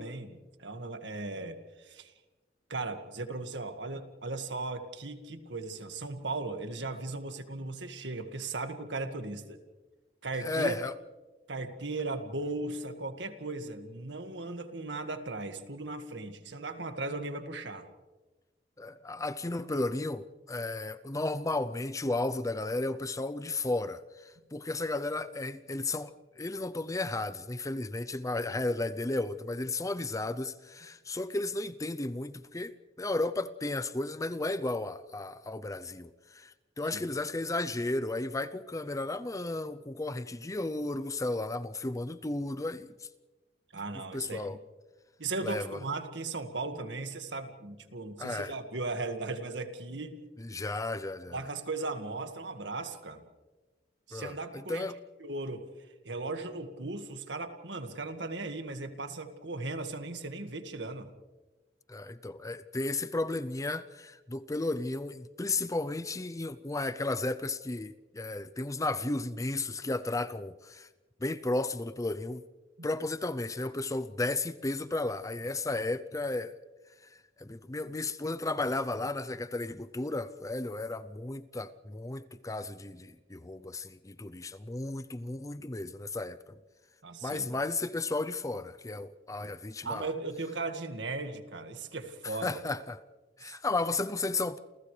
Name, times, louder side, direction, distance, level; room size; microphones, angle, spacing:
voice 1, 0.0-2.1 2.7-9.6 10.2-10.8 11.5-17.9 36.8-37.0 43.7-44.6 45.2-50.2 51.3-53.2 54.1-54.9 55.2-55.7 56.1-61.1 72.8-72.9 87.0-87.5 89.8-92.6 93.5-93.6, right 3 dB, 70° right, 1.9 m, -37 dB
voice 2, 10.3-10.9 18.8-42.9 44.1-44.6 45.4-45.8 48.2-48.5 50.4-51.4 54.1-55.0 61.9-70.9 71.2-72.4 72.8-76.5 77.4-86.6 87.2-90.1 92.4-93.0 93.4-94.6, left 2 dB, 20° left, 0.6 m, -34 dB
29.0 x 28.5 x 3.3 m
head